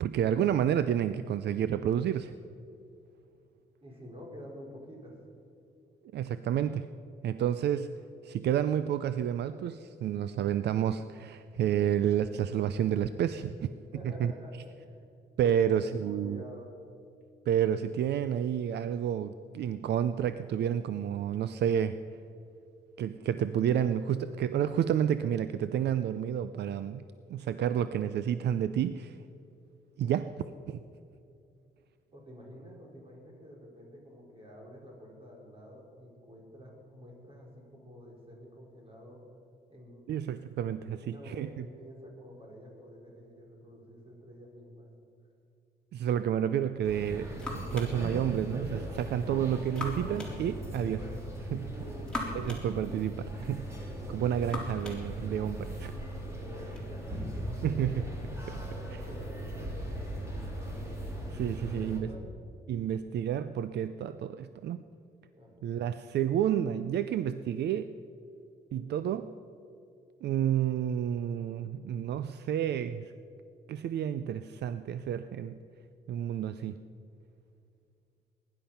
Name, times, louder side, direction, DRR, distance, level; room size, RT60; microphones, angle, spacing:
voice 1, 0.0-2.3 6.1-6.9 7.2-7.9 8.2-13.7 14.2-14.3 15.4-16.4 17.5-22.0 23.0-27.0 27.3-29.2 30.0-30.3 30.7-30.8 40.1-41.6 45.9-51.1 51.4-51.7 52.3-55.9 57.6-58.1 58.5-58.6 61.3-62.1 62.7-64.8 65.6-67.9 68.7-69.3 70.2-73.1 73.7-75.6 76.1-76.8, right 9 dB, 75° right, 12 dB, 0.5 m, -30 dB
voice 2, 3.8-5.2 13.9-15.0 15.4-16.7 30.0-30.2 32.1-39.2 39.7-40.1 41.0-44.9 51.6-52.2 56.3-57.9 58.6-60.4 61.7-62.3 65.3-65.7, equal, 30° right, -2 dB, 4.7 m, -49 dB
sound 1, 46.7-56.9, left 2 dB, 5° left, 3.7 m, -44 dB
sound 2, 46.8-62.0, right 1 dB, 15° right, 3.6 m, -39 dB
21.0 x 11.0 x 5.8 m, 2.6 s
cardioid pair, 120°, 18 cm